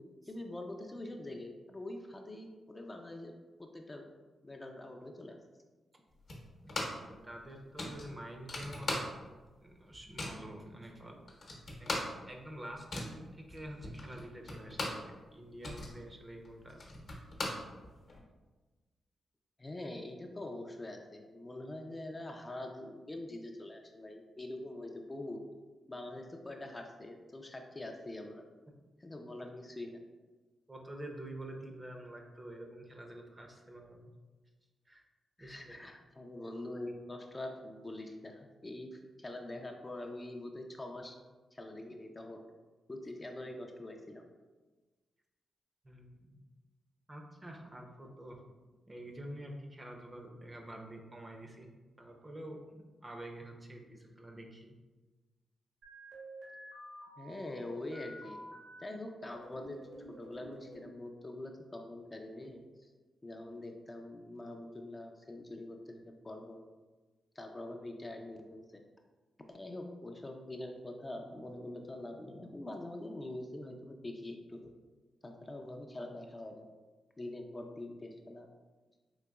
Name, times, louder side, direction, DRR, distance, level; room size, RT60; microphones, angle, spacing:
voice 1, 0.3-4.1 4.4-5.4 19.6-25.4 25.9-28.4 29.0-30.0 35.4-41.2 41.5-42.4 42.9-44.3 57.2-58.5 58.8-59.8 60.1-62.9 63.2-66.6 67.4-68.8 69.4-74.7 75.2-76.7 77.2-78.5, left 1 dB, 25° left, 3 dB, 0.4 m, -44 dB
sound 1, 6.3-7.1 7.4-7.5 7.8-9.5 9.7-10.5 11.0-11.1 11.3-15.1 15.4-18.2, left 2 dB, 60° left, 0.8 m, -39 dB
voice 2, 7.0-9.0 9.6-11.2 11.8-17.1 30.7-34.1 34.9-35.0 35.4-35.9 45.8-46.4 47.1-48.4 48.9-51.7 52.0-54.7, right 1 dB, 30° right, 1 dB, 0.6 m, -48 dB
sound 2, 55.8-58.8 59.3-60.9, equal, 75° right, 1.2 m, -50 dB
3.9 x 2.8 x 2.3 m, 1.3 s
cardioid pair, 65°, 0 cm